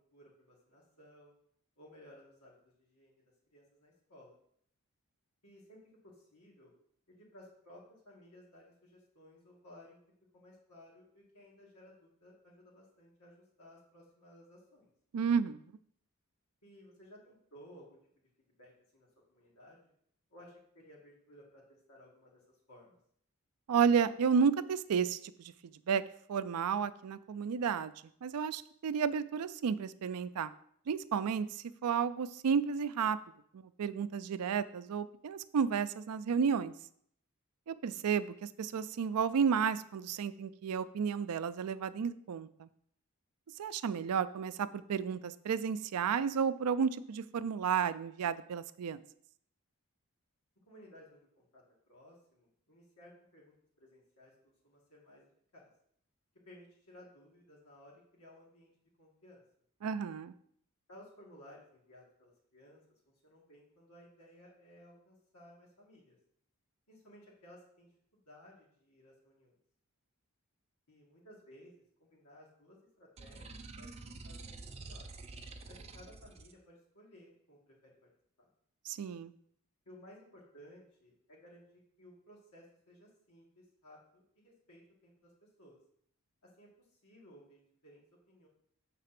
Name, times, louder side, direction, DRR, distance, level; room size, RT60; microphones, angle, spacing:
voice 1, 0.1-1.3 1.8-4.4 5.4-6.7 7.1-10.0 10.3-14.9 16.6-18.0 18.6-19.9 20.3-23.0 50.7-54.3 54.6-55.7 56.4-58.7 59.0-59.4 60.9-62.8 63.2-66.2 66.9-67.9 68.2-69.5 70.9-75.1 75.7-78.0 78.4-78.5 79.9-81.6 82.0-85.8 86.4-86.7 87.0-88.5, left 1 dB, 90° left, -3 dB, 2.1 m, -58 dB
voice 2, 15.1-15.6 23.7-25.5 25.9-26.0 26.3-27.9 28.2-30.5 30.9-33.2 33.5-36.7 37.7-42.7 43.6-49.0 59.8-60.3 78.9-79.3, right 6 dB, 80° right, 14 dB, 0.4 m, -32 dB
sound 1, 73.2-76.5, right 3 dB, 30° right, 0.5 m, -48 dB
6.6 x 4.1 x 5.9 m, 0.66 s
head